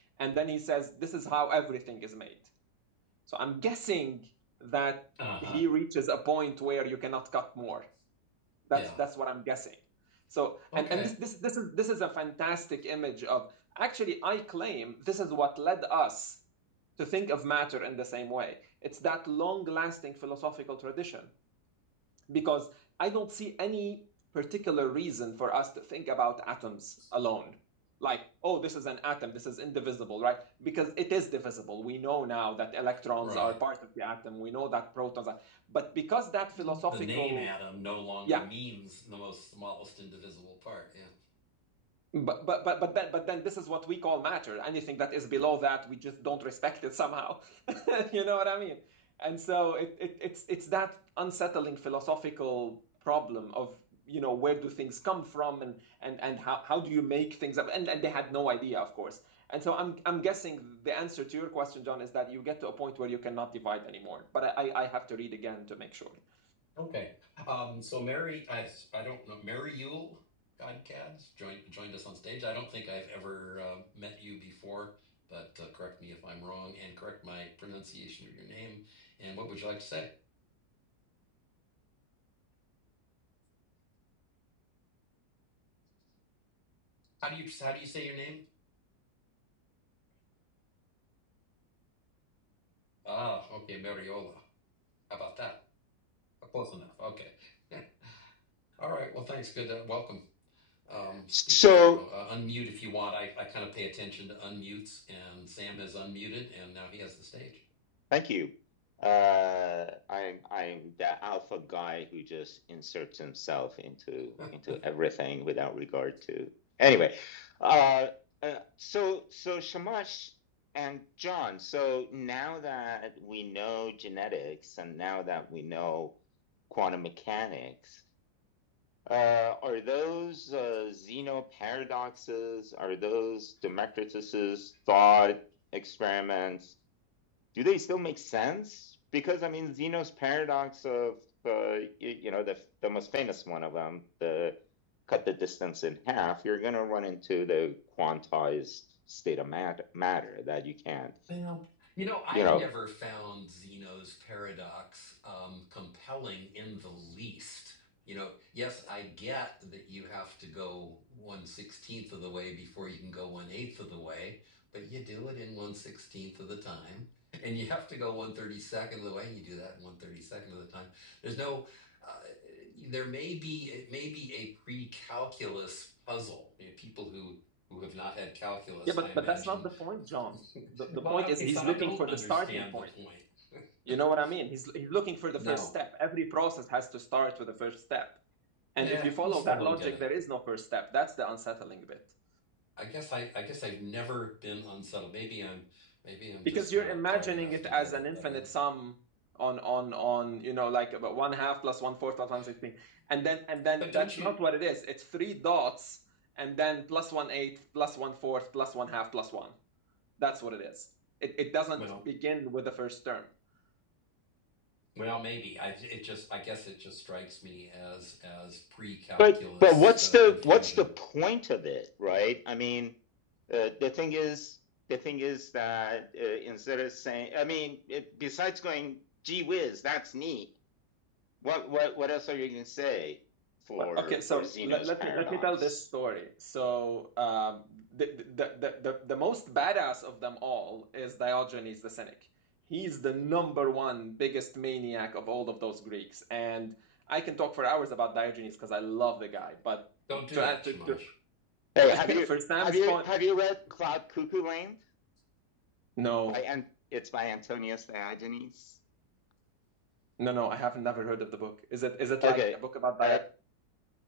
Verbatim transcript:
And then he says, this is how everything is made. So I'm guessing that uh-huh. he reaches a point where you cannot cut more. That's yeah. that's what I'm guessing. So and, okay. and this, this this is this is a fantastic image of, actually I claim this is what led us to think of matter in the same way. It's that long-lasting philosophical tradition. Because I don't see any particular reason for us to think about atoms alone. Like, oh, this is an atom, this is indivisible, right? Because it is divisible. We know now that electrons right. are part of the atom. We know that protons are. But because that philosophical... The name atom no longer yeah. means the most smallest indivisible part, yeah. But but but but then but then this is what we call matter. Anything that is below that, we just don't respect it somehow. You know what I mean? And so it, it it's it's that unsettling philosophical problem of, you know, where do things come from, and and and how how do you make things up? And and they had no idea, of course. And so I'm I'm guessing the answer to your question, John, is that you get to a point where you cannot divide anymore. But I I have to read again to make sure. Okay. Um. So Mary, I I don't know Mary Yule. Godcads joined joined us on stage. I don't think I've ever uh, met you before, but uh, correct me if I'm wrong, and correct my pronunciation of your name. And what would you like to say? How do you how do you say your name? Ah, okay, Mariola. How about that? Close enough. Okay. All right. Well, thanks. Good. Uh, welcome. Um, so uh, unmute if you want. I, I kind of pay attention to unmutes, and Sam is unmuted, and now he has the stage. Thank you. Uh, I'm I'm the alpha guy who just inserts himself into into everything without regard to. Anyway, uh, uh, so so Shamash and John. So now that we know genetics, and now that we know quantum mechanics. Uh, are those uh, Zeno paradoxes? Are those Democritus's thought experiments? Do they still make sense? Because I mean, Zeno's paradox of uh, you, you know the the most famous one of them, the cut the distance in half. You're going to run into the quantized state of matter, matter that you can't. Well, you know, I you know, never found Zeno's paradox um, compelling in the least. You know, yes, I get that you have to go one sixteenth of the way before you can go one eighth of the way, but you do it in one sixteenth of the time, and you have to go one thirty second of the way, and you do that in one thirty second of the time. There's no, uh, there may be it may be a pre-calculus puzzle. You know, people who who have not had calculus. Yeah, but, but that's not the point, John. The, the well, point is he's looking for the starting point. point. You know what I mean? He's he's looking for the first no. step. Every process has to start with the first step. And yeah, if you follow that logic, there is no first step. That's the unsettling bit. I guess I I guess I've never been unsettled. Maybe I'm maybe I'm because you're imagining it as an infinite sum on on on you know like about one half plus one fourth plus one sixteenth, and then and then but that's you... not what it is. It's three dots and then plus one eighth plus one fourth plus one half plus one. That's what it is. It it doesn't well, begin with the first term. Well, maybe I it just I guess it just strikes me as as pre-calculus. But but what's the beginning. what's the point of it, right? I mean, uh, the thing is the thing is that uh, instead of saying, I mean, it, besides going, gee whiz, that's neat. What what what else are you going to say? For, okay, so for let, let, me, let me tell this story. So um, the, the the the the most badass of them all is Diogenes the Cynic. He's the number one biggest maniac of all of those Greeks. And I can talk for hours about Diogenes because I love the guy. But don't do that too much. Hey, have you, have, you, point, have you read Cloud Cuckoo Land? No. By, it's by Antonius Diogenes. No, no, I haven't never heard of the book. Is it is it like okay. a book about Diogenes?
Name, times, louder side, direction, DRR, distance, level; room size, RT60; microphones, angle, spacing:
voice 1, 0.2-2.3 3.3-4.2 4.6-4.9 5.4-7.9 8.7-9.7 10.3-13.5 13.8-16.3 17.0-18.6 18.8-21.3 22.3-22.7 23.0-24.0 24.3-27.5 28.0-35.3 35.7-37.5 38.3-38.4 42.1-48.8 49.2-52.7 53.1-53.7 54.1-55.8 56.0-59.2 59.5-66.1 178.9-180.4 180.8-182.9 183.9-188.1 188.8-192.0 196.5-198.9 199.4-206.0 206.4-209.5 210.2-210.7 211.2-211.8 212.1-213.2 233.8-242.1 242.7-246.7 247.1-249.8 250.4-251.0 251.8-252.0 252.3-253.0 256.0-256.4 260.2-262.4 262.7-263.2, right 6 dB, 80° right, 7 dB, 2.1 m, -33 dB
voice 2, 5.2-5.6 8.7-9.0 10.7-11.1 27.0-27.1 33.2-33.5 36.7-41.1 66.8-67.1 67.5-70.2 70.6-74.9 75.3-80.1 87.2-88.4 93.0-94.4 95.1-95.5 96.5-98.3 98.8-100.2 100.6-101.4 101.7-107.5 114.4-114.8 151.3-151.6 152.0-167.0 167.3-177.3 177.7-179.6 180.3-184.0 184.3-184.4 185.4-185.7 188.8-190.0 192.8-198.5 202.3-202.5 203.8-204.3 211.7-212.0 215.0-220.8 250.1-251.1, left 1 dB, 85° left, 1 dB, 6.6 m, -41 dB
voice 3, 101.3-102.0 108.1-108.5 109.0-114.3 114.7-116.5 116.8-118.1 118.4-120.3 120.7-126.1 126.7-127.7 129.1-135.4 135.7-136.6 137.6-141.1 141.4-144.5 145.1-148.8 149.1-151.1 152.3-152.6 219.2-222.9 223.5-224.6 224.9-229.0 229.2-230.5 231.4-233.2 233.7-235.8 251.8-252.3 252.6-254.8 256.3-256.6 256.9-258.5 262.2-262.5 263.0-263.2, left 8 dB, 35° left, 13 dB, 0.8 m, -29 dB
10.5 x 9.3 x 6.1 m, 0.33 s
omnidirectional pair, 1.9 m